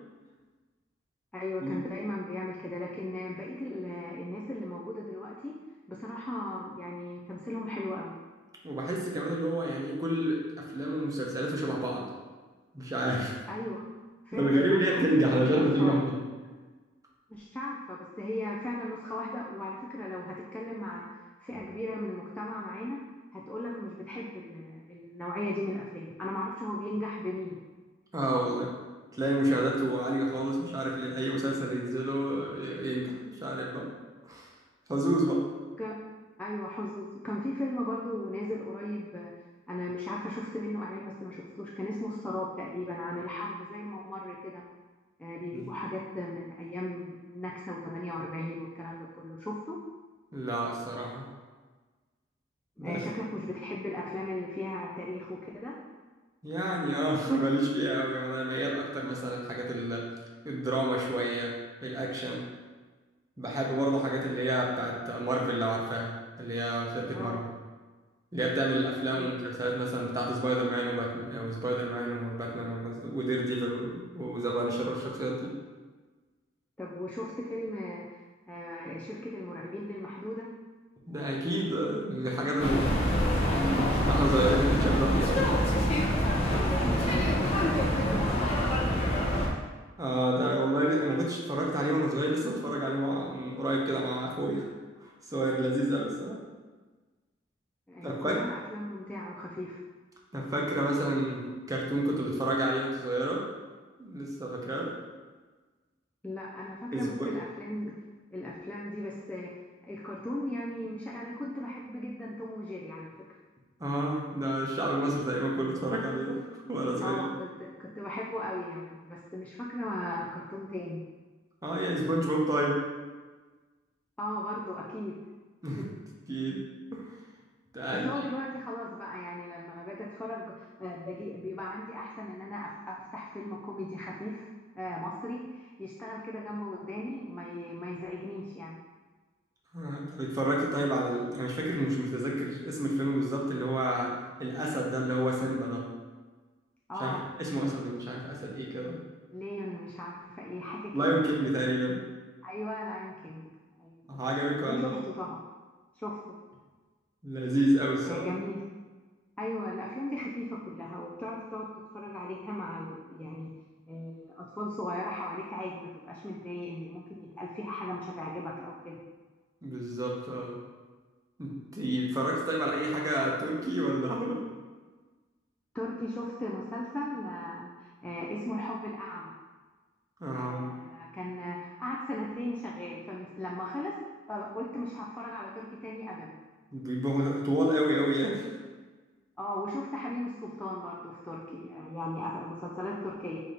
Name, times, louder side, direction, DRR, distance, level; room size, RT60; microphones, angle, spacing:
voice 1, 1.3-5.6 5.9-8.1 13.5-13.8 14.2-15.9 17.3-21.1 21.4-23.0 23.3-27.6 35.8-36.0 36.4-39.3 39.7-44.6 45.2-49.8 52.8-55.8 67.1-67.4 69.1-69.4 76.8-78.2 78.5-80.5 82.6-82.8 86.5-89.4 97.9-99.8 106.2-108.0 108.3-109.5 109.8-113.1 117.0-121.0 124.2-125.2 128.0-134.5 134.8-138.8 146.9-147.2 149.3-151.2 152.4-153.5 153.8-154.3 154.6-155.4 156.0-156.4 158.0-158.6 159.4-161.7 161.9-163.5 163.9-169.0 175.7-179.3 180.3-183.9 184.3-186.4 189.4-193.4, left 1 dB, 10° left, -5 dB, 0.3 m, -37 dB
voice 2, 8.6-10.4 10.7-12.1 12.7-13.4 14.3-16.2 28.1-28.7 29.1-33.9 34.3-34.5 34.9-35.4 45.5-45.6 50.3-51.3 52.8-53.0 56.4-60.0 60.4-61.5 61.8-62.4 63.4-66.1 66.4-67.5 68.3-75.6 81.1-83.0 83.3-85.5 90.0-94.7 95.0-96.4 98.0-98.4 100.3-103.4 104.0-104.9 106.9-107.3 113.8-117.3 121.6-122.8 125.6-125.9 126.3-126.6 126.9-127.1 127.7-128.1 139.7-144.1 144.4-145.8 147.0-147.1 147.4-149.0 150.9-152.0 154.1-155.0 157.2-158.2 169.6-170.6 171.4-174.4 180.2-180.8 186.7-188.5, right 1 dB, 20° right, -2 dB, 0.7 m, -30 dB
sound 1, 82.6-89.5, equal, 35° left, 0.7 m, -26 dB
4.9 x 2.8 x 3.9 m, 1.3 s
head